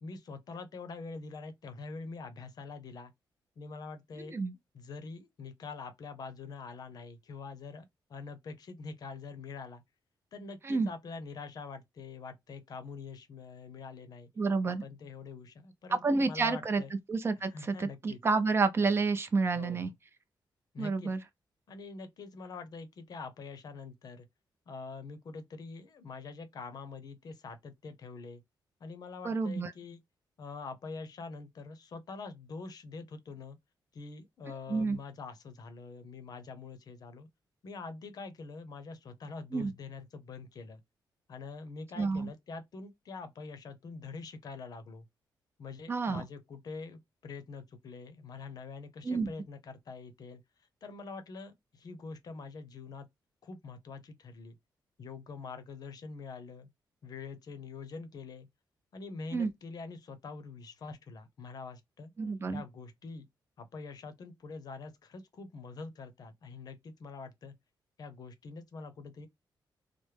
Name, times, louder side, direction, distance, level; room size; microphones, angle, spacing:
voice 1, 0.0-3.1 3.6-4.3 4.7-9.8 10.3-14.3 14.7-16.9 17.4-18.2 19.5-19.9 20.7-21.1 21.7-24.3 24.7-28.4 28.8-30.0 30.4-33.6 33.9-37.3 37.6-40.8 41.3-45.1 45.6-50.4 50.8-53.1 53.4-54.6 55.0-56.7 57.0-58.5 58.9-62.1 62.5-63.3 63.6-67.5 68.0-69.3, left 4 dB, 55° left, 0.7 m, -45 dB
voice 2, 4.2-4.5 10.6-10.9 14.4-14.8 15.9-16.8 17.1-19.9 20.8-21.2 29.2-29.7 34.7-35.0 39.5-39.7 42.0-42.3 45.9-46.2 49.0-49.3 59.3-59.5 62.2-62.6, right 4 dB, 30° right, 0.5 m, -29 dB
3.2 x 2.1 x 3.2 m
cardioid pair, 120°, 8 cm